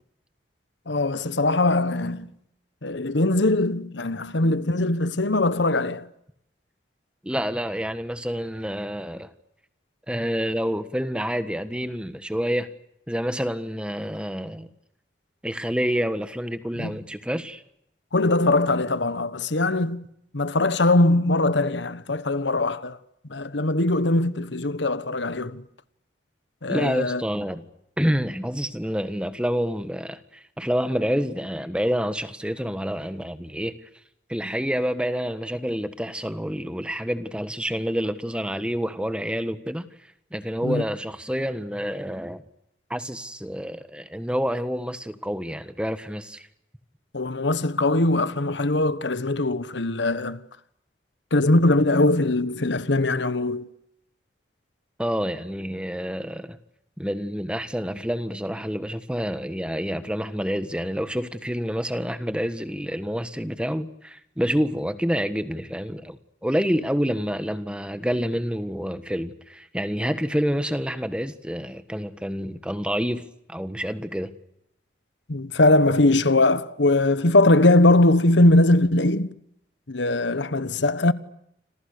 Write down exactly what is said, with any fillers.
اه بس بصراحة يعني اللي بينزل، يعني الأفلام اللي بتنزل في السينما بتفرج عليها. لا لا، يعني مثلا آه، آه، لو فيلم عادي قديم شوية زي مثلا آه، الخلية والأفلام دي كلها ما تشوفهاش. كل ده اتفرجت عليه طبعا، اه بس يعني ما اتفرجش عليهم مرة تانية، يعني اتفرجت عليهم مرة واحدة. ب- لما بيجي قدامي في التلفزيون كده بتفرج عليهم. لا يا آه. اسطى، حاسس ان ان افلامهم افلام احمد عز بعيدا عن شخصيته، لما على يعني ايه، في الحقيقه بقى بعيدا عن المشاكل اللي بتحصل وال- والحاجات بتاع السوشيال ميديا اللي بتظهر عليه وحوار عياله وكده، لكن هو مم. انا شخصيا آه، حاسس آه، ان هو هو ممثل قوي يعني بيعرف يمثل. هو ممثل قوي وأفلامه حلوة، وكاريزمته في ال كاريزمته جميلة قوي في ال... في الأفلام يعني عموما. اه يعني آه، من من احسن الافلام بصراحه اللي بشوفها هي هي افلام احمد عز. يعني لو شفت فيلم مثلا احمد عز الممثل بتاعه بشوفه اكيد هيعجبني، فاهم؟ قليل قوي لما لما جل منه فيلم. يعني هات لي فيلم مثلا لاحمد عز آه، كان كان كان ضعيف او مش قد كده. فعلا ما فيش. هو وفي فترة الجاية برضو في فيلم نازل في العيد ل- لأحمد السقا،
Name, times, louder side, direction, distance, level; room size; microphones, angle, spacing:
voice 1, 0.9-2.3 2.8-6.0 16.8-16.9 18.1-20.0 20.3-23.0 23.3-25.6 26.6-27.2 40.6-40.8 47.1-50.4 51.3-53.7 75.3-79.3 79.9-81.1, left 2 dB, 80° left, 1.3 m, -21 dB
voice 2, 7.2-9.3 10.1-12.7 13.1-14.7 15.4-17.6 26.7-27.6 28.0-33.8 34.3-39.9 40.3-42.4 42.9-46.5 55.0-56.6 57.0-74.3, equal, 5° right, 1.4 m, -28 dB
30.0 x 27.0 x 6.8 m
head